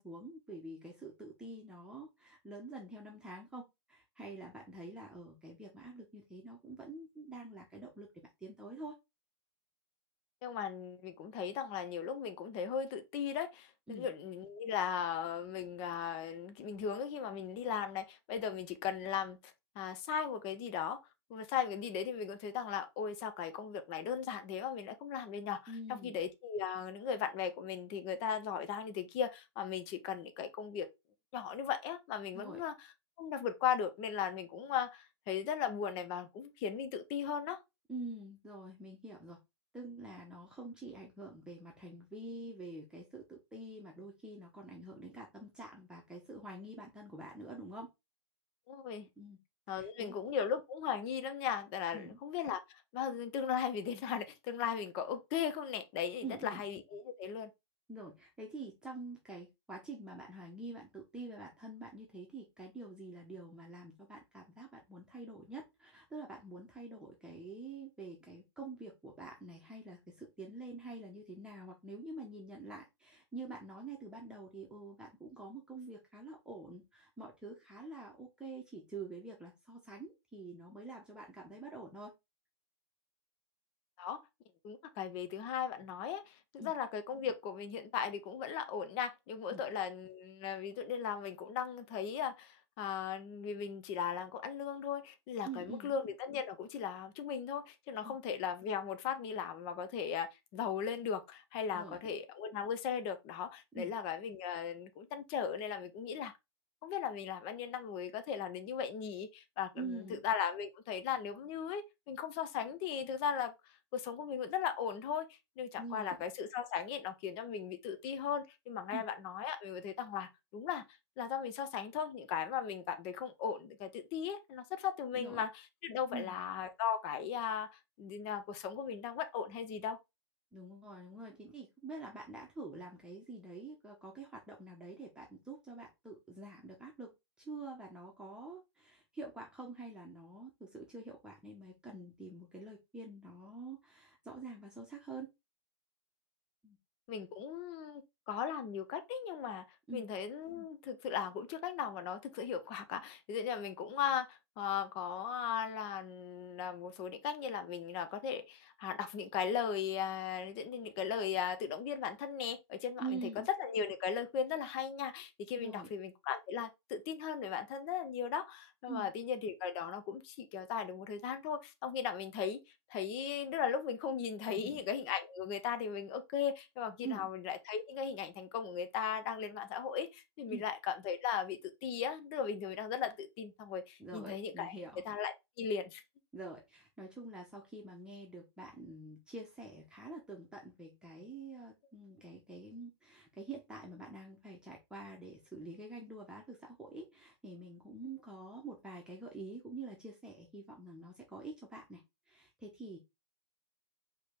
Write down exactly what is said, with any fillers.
xuống bởi vì cái sự tự ti nó lớn dần theo năm tháng không? Hay là bạn thấy là, ở cái việc mà áp lực như thế nó cũng vẫn đang là cái động lực để bạn tiến tới thôi? Nhưng mà mình cũng thấy rằng là nhiều lúc mình cũng thấy hơi tự ti đấy. Ví dụ, Ừm. ừm, như là mình, à, bình thường ấy khi mà mình đi làm này, bây giờ mình chỉ cần làm, à, sai một cái gì đó, mà sai một cái gì đấy thì mình cũng thấy rằng là "Ôi, sao cái công việc này đơn giản thế mà mình lại không làm được nhỉ?" Trong khi Ừm. đấy thì, à, những người bạn bè của mình thì người ta giỏi giang như thế kia, và mình chỉ cần những cái công việc nhỏ như vậy á, mà mình vẫn, Rồi. ơ, không thể vượt qua được nên là mình cũng, a, thấy rất là buồn này và cũng khiến mình tự ti hơn đó. Ừm, rồi, mình hiểu rồi. Tức là nó không chỉ ảnh hưởng về mặt hành vi, về cái sự tự ti mà đôi khi nó còn ảnh hưởng đến cả tâm trạng và cái sự hoài nghi bản thân của bạn nữa, đúng không? Đúng rồi. Ừm, Ờ, mình thế cũng nhiều lúc cũng hoài nghi lắm nha, tại là Ừm. không biết là bao d tương lai mình thế nào này, tương lai mình có ô kê không nè? Đấy, thì Ừm, rất là ừm. hay bị nghĩ như thế luôn. Rồi, thế thì trong cái quá trình mà bạn hoài nghi, bạn tự ti về bản thân bạn như thế thì cái điều gì là điều mà làm cho bạn cảm giác bạn muốn thay đổi nhất? Tức là bạn muốn thay đổi cái về cái công việc của bạn này, hay là cái sự tiến lên, hay là như thế nào? Hoặc nếu như mà nhìn nhận lại, như bạn nói ngay từ ban đầu thì, ừ, bạn cũng có một công việc khá là ổn, mọi thứ khá là ô kê, chỉ trừ cái việc là so sánh thì nó mới làm cho bạn cảm thấy bất ổn thôi. Đó, thì đúng là cái vế thứ hai bạn nói ấy. Thực Ừm. ra là cái công việc của mình hiện tại thì cũng vẫn là ổn nha, nhưng mỗi Ừm. tội là, là ví dụ như là mình cũng đang thấy, à, à, vì mình chỉ là làm công ăn lương thôi, nên là Ừm, cái mức ừm. lương thì tất nhiên nó cũng chỉ là trung bình thôi, chứ nó Ừm. không thể là vèo một phát đi làm mà có thể, à, giàu lên được, hay là có Rồi. thể mua nhà mua xe được. Đó, đấy Ừm. là cái mình, ờ, cũng trăn trở nên là mình cũng nghĩ là không biết là mình làm bao nhiêu năm mới có thể làm đến như vậy nhỉ? Và, ừm, thực Ừm. ra là mình cũng thấy là nếu như ấy, mình không so sánh thì thực ra là cuộc sống của mình vẫn rất là ổn thôi, nhưng chẳng qua là Rồi. cái sự so sánh ấy nó khiến cho mình bị tự ti hơn. Nhưng mà nghe Ừm. bạn nói á, mình mới thấy rằng là đúng là là do mình so sánh thôi, những cái mà mình cảm thấy không ổn, những cái tự ti ấy, nó xuất phát từ mình Rồi. mà, chứ đâu phải Ừm. là do cái, a, gì nhỉ, cuộc sống của mình đang bất ổn hay gì đâu. Đúng rồi, đúng rồi. Thế thì không biết là bạn đã thử làm cái gì đấy, có có cái hoạt động nào đấy để bạn giúp cho bạn tự giảm được áp lực chưa? Và nó có hiệu quả không? Hay là nó thực sự chưa hiệu quả nên mới cần tìm một cái lời khuyên nó rõ ràng và sâu sắc hơn? Ừm. Mình cũng có làm nhiều cách đấy, nhưng mà Ừm. mình thấy thực sự là cũng chưa cách nào mà nó thực sự hiệu quả cả. Ví dụ như là mình cũng, a, ờ, có, a, là làm một số những cách như là mình là có thể, à, đọc những cái lời, à, ví dụ như những cái lời, à, tự động viên bản thân nè. Ở trên mạng mình thấy có Ừm. rất là nhiều những cái lời khuyên rất là hay nha, thì khi mình đọc Rồi. thì mình cũng cảm thấy là tự tin hơn về bản thân rất là nhiều đó. Nhưng Ừm. mà tuy nhiên thì cái đó nó cũng chỉ kéo dài được một thời gian thôi, trong khi nào mình thấy thấy tức là lúc mình không nhìn thấy những cái hình ảnh của người ta thì mình ô kê, nhưng mà khi Ừm. nào mình lại thấy những cái hình ảnh thành công của người ta đăng lên mạng xã hội ấy, thì mình Ừm. lại cảm thấy là bị tự ti á. Tức là bình thường mình đang rất là tự tin, xong rồi nhìn Rồi, thấy những mình cái hiểu. người ta lại ti liền. Rồi, nói chung là sau khi mà nghe được bạn chia sẻ khá là tường tận về cái, ơ, ừm, cái cái cái hiện tại mà bạn đang phải trải qua để xử lý cái ganh đua và áp lực xã hội ấy, thì mình cũng có một vài cái gợi ý cũng như là chia sẻ, hy vọng rằng nó sẽ có ích cho bạn này. Thế thì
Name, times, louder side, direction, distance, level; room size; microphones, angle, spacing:
voice 1, 0.0-8.1 8.4-9.0 13.9-14.1 25.7-26.2 32.3-32.6 37.9-39.4 39.7-47.9 49.2-49.4 49.7-50.1 51.9-52.2 56.2-56.6 57.9-82.1 86.6-86.7 89.5-89.6 95.4-95.9 98.0-98.2 101.7-102.0 103.7-103.9 109.7-110.2 115.8-116.2 118.9-119.0 125.1-125.4 126.1-126.3 130.5-145.3 146.6-146.8 149.9-150.1 163.0-163.5 165.6-165.9 168.9-169.1 174.5-174.8 177.0-177.3 180.5-180.6 184.0-184.9 186.3-203.0, right 2 dB, 5° right, 1.0 m, -47 dB
voice 2, 10.4-21.0 21.3-30.9 31.3-32.7 33.2-37.6 48.7-49.1 49.7-57.5 84.0-84.2 84.6-106.3 106.8-113.5 113.9-120.8 121.2-125.5 125.8-130.0 147.1-149.6 149.9-163.2 163.6-172.6 172.9-184.7 185.0-186.0, left 8 dB, 35° left, 0.7 m, -37 dB
4.9 x 2.9 x 3.6 m
hypercardioid pair, 115°, 14 cm